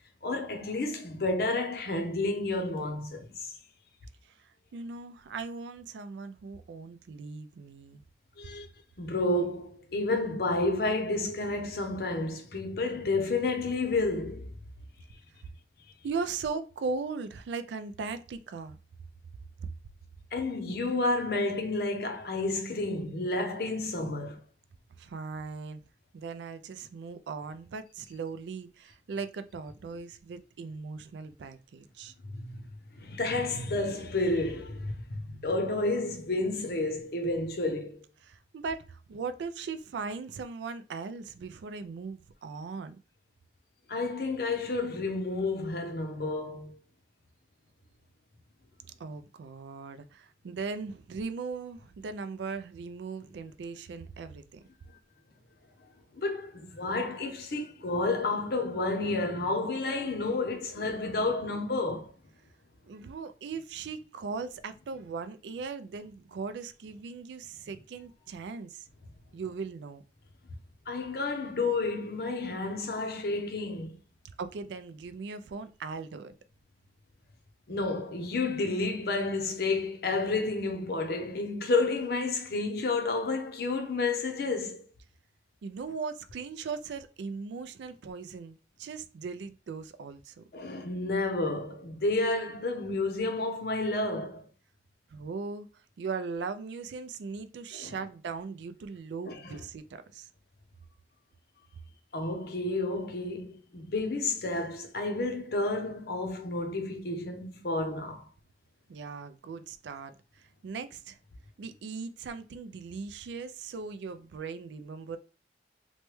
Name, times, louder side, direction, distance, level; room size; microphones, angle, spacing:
voice 1, 0.2-3.5 8.4-8.7 9.0-14.5 20.3-24.4 32.3-32.7 32.9-38.0 43.9-46.8 56.1-62.1 70.9-73.9 77.7-84.8 90.5-94.4 97.7-98.0 99.3-99.6 102.1-108.2, left 2 dB, 60° left, 0.6 m, -30 dB
voice 2, 4.2-8.0 16.0-18.8 19.6-19.7 25.0-25.8 26.1-32.1 38.2-43.0 49.0-54.6 62.9-68.9 69.3-70.0 74.4-76.3 85.6-90.4 95.1-95.7 96.0-100.3 108.9-111.2 111.6-115.2, right 4 dB, 80° right, 0.3 m, -39 dB
3.1 x 2.2 x 3.0 m
head